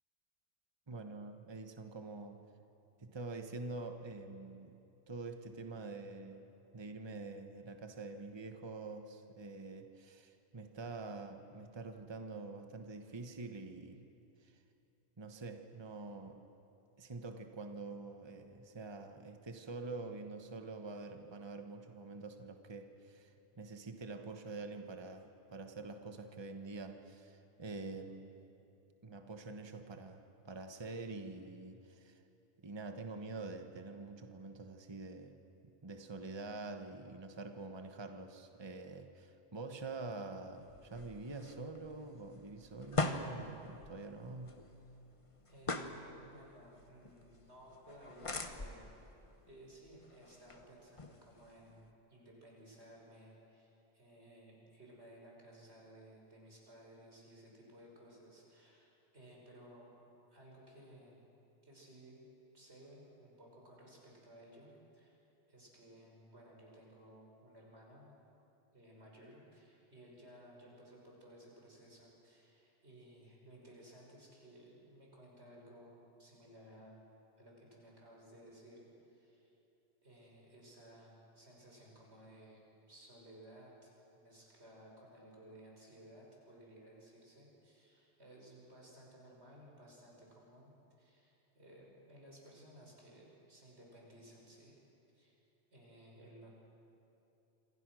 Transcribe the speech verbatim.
Bueno, Edison, como te estaba diciendo, em, todo este tema de, de irme de, de la casa de mis viejos eh, me está, me está resultando bastante difícil y no sé, no siento que cuando eh, sea, esté solo, viviendo solo, va a haber, van a haber muchos momentos en los que necesite el apoyo de alguien para, para hacer las cosas que hoy en día em, me apoyo en ellos para, para hacer y, y nada, tengo miedo de tener muchos momentos así de, de soledad y, y no saber cómo manejarlos. Eh, ¿vos ya, ya vivías solo o vivís solo? ¿Todavía no? Eh, bueno, mm, no puedo hablar, pero eh, sí, he estado pensando como en independizarme, eh, irme de la casa de, de mis padres y ese tipo de cosas. Eh, pero algo que, que sí sé un poco con respecto a ello es que, bueno, yo tengo un hermano eh, mayor y él ya, ya pasó por todo ese proceso. Y lo interesante es que él me cuenta algo similar a, a lo que tú me acabas de decir, eh, esa sensación como de soledad mezclada con algo de ansiedad, podría decirse. Es bastante normal, bastante común eh, en las personas que se independizan, sí. Eh, el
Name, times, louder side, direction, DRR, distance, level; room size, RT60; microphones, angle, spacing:
voice 1, 0.9-2.5 3.0-4.8 5.1-6.5 6.7-14.1 14.4-14.6 15.2-16.5 17.0-28.4 29.0-32.2 32.6-35.4 35.6-44.6, right 3 dB, 25° right, 6 dB, 1.2 m, -46 dB
sound 1, 40.5-51.9, left 3 dB, 30° left, 1.2 m, -44 dB
voice 2, 45.5-48.9 49.5-59.9 60.3-61.2 61.6-62.3 62.5-65.2 65.5-68.2 68.7-77.0 77.4-79.5 80.0-82.6 82.9-94.7 95.1-95.4 95.7-96.5, right 1 dB, 65° right, -2 dB, 6.4 m, -58 dB
27.0 x 26.5 x 6.3 m, 2.8 s
omnidirectional pair, 1.2 m